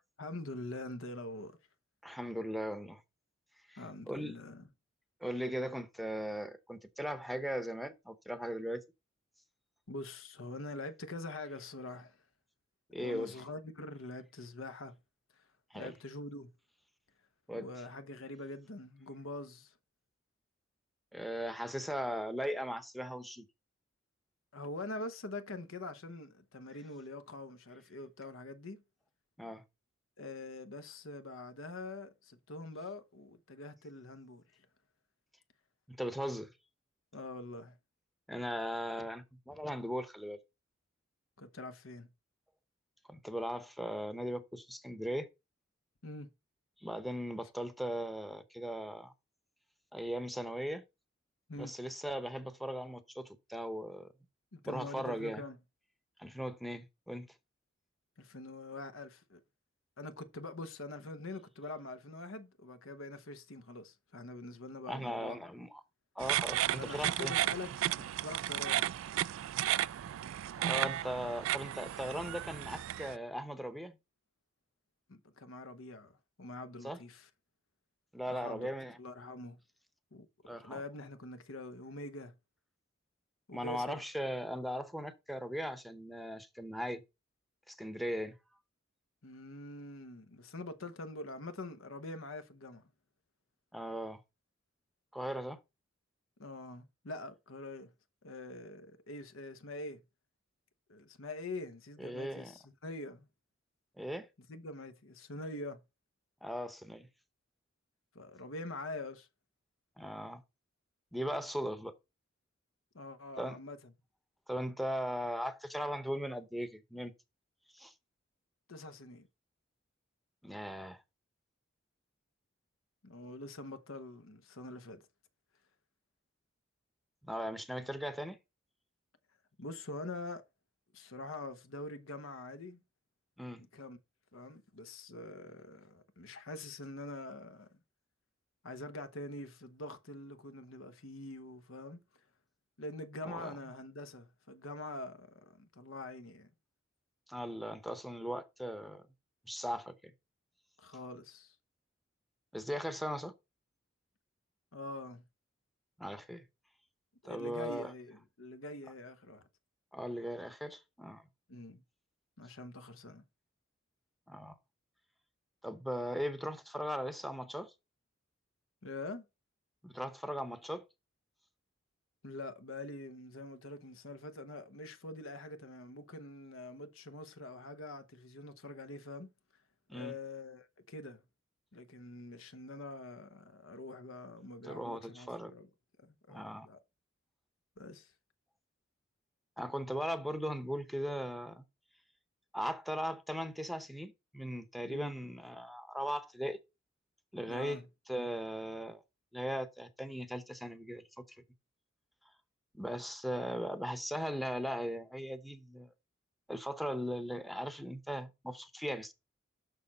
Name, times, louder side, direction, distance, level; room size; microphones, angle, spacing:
voice 1, 0.2-1.6 3.8-4.7 9.9-12.2 13.0-15.0 15.7-16.5 17.5-19.7 24.5-28.8 30.2-34.7 37.1-37.7 41.4-42.1 46.0-46.3 51.5-51.7 54.5-55.6 58.2-59.4 60.0-65.4 66.8-68.8 75.1-77.3 78.3-78.7 79.0-79.6 80.1-80.3 80.6-82.3 83.5-84.0 89.2-92.9 96.4-97.9 98.2-100.0 100.9-103.3 104.5-105.8 108.1-109.3 112.9-113.8 118.7-119.3 123.0-125.0 129.6-130.4 130.9-132.8 133.5-134.0 134.3-137.7 138.6-142.0 142.8-146.5 150.8-151.5 154.7-155.2 157.2-159.5 161.5-161.8 162.4-163.2 168.8-169.2 172.2-179.3 179.9-181.2 181.7-185.7 186.0-186.8 187.8-188.1 194.8-195.1 197.5-197.9, left 2 dB, 85° left, 1.1 m, -45 dB
voice 2, 2.0-3.0 3.7-3.8 4.1-4.3 5.2-8.8 12.9-13.3 15.7-15.9 17.5-17.7 21.1-23.5 29.4-29.6 35.9-36.5 38.3-40.4 43.1-45.3 46.8-49.1 49.9-50.8 51.5-54.1 54.7-55.4 56.2-57.3 64.9-65.8 66.2-67.3 70.6-74.0 76.8-77.0 78.1-79.0 80.4-80.8 83.5-87.0 87.7-88.4 93.7-94.2 95.1-95.6 102.0-102.5 104.0-104.3 106.4-107.1 110.0-110.4 111.1-111.9 113.4-113.6 114.5-117.1 117.7-117.9 120.4-121.0 127.2-128.4 133.4-133.6 143.2-143.5 147.3-149.0 149.5-149.9 152.5-153.3 156.0-156.4 157.2-157.9 159.9-161.2 164.3-164.6 165.6-167.7 169.8-170.8 179.9-180.2 184.6-185.5 186.3-186.7 189.6-191.6 192.5-196.6 197.3-197.8 198.1-199.0 199.3-201.2 202.7-205.9 206.5-209.1, equal, ahead, 0.8 m, -38 dB
sound 1, 66.2-73.1, right 12 dB, 80° right, 0.3 m, -34 dB
6.7 x 6.3 x 4.1 m
head